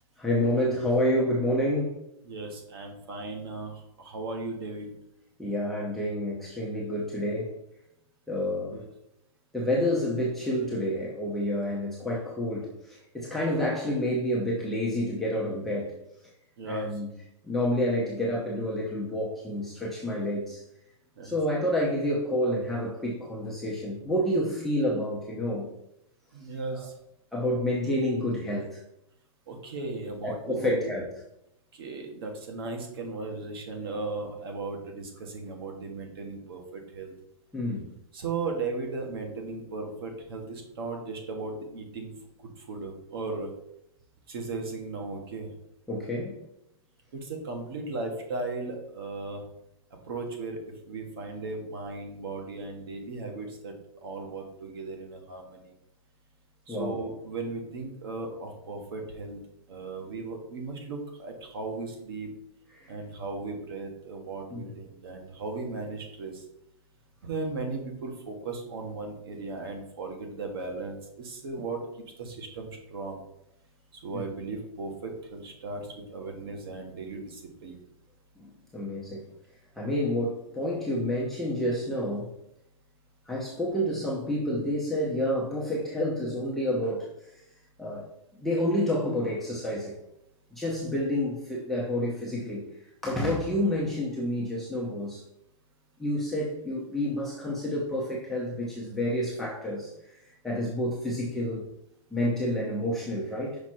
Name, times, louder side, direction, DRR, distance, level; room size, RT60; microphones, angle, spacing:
voice 1, 0.2-2.0 5.4-7.6 8.3-8.8 9.5-15.9 16.7-17.1 17.4-20.6 21.2-25.7 26.7-26.8 27.3-28.8 30.2-31.0 37.5-37.9 45.9-46.4 56.7-57.0 62.8-62.9 64.5-64.6 74.1-74.2 78.4-79.3 79.8-82.3 83.3-87.1 87.8-88.1 88.4-89.9 90.5-92.6 93.0-95.2 96.0-99.9 100.4-101.6 102.1-103.6, left 1 dB, ahead, -6 dB, 0.6 m, -29 dB
voice 2, 2.2-4.9 8.7-8.9 16.6-17.0 21.2-21.3 26.3-26.9 29.5-31.0 31.7-37.1 38.1-42.1 42.4-43.5 44.3-45.5 47.1-49.4 50.1-53.7 54.0-55.7 56.7-59.4 59.7-62.3 62.9-66.4 67.2-73.2 73.9-77.8, right 3 dB, 45° right, 3 dB, 1.6 m, -36 dB
5.9 x 5.1 x 4.4 m, 0.80 s
hypercardioid pair, 170°, 17 cm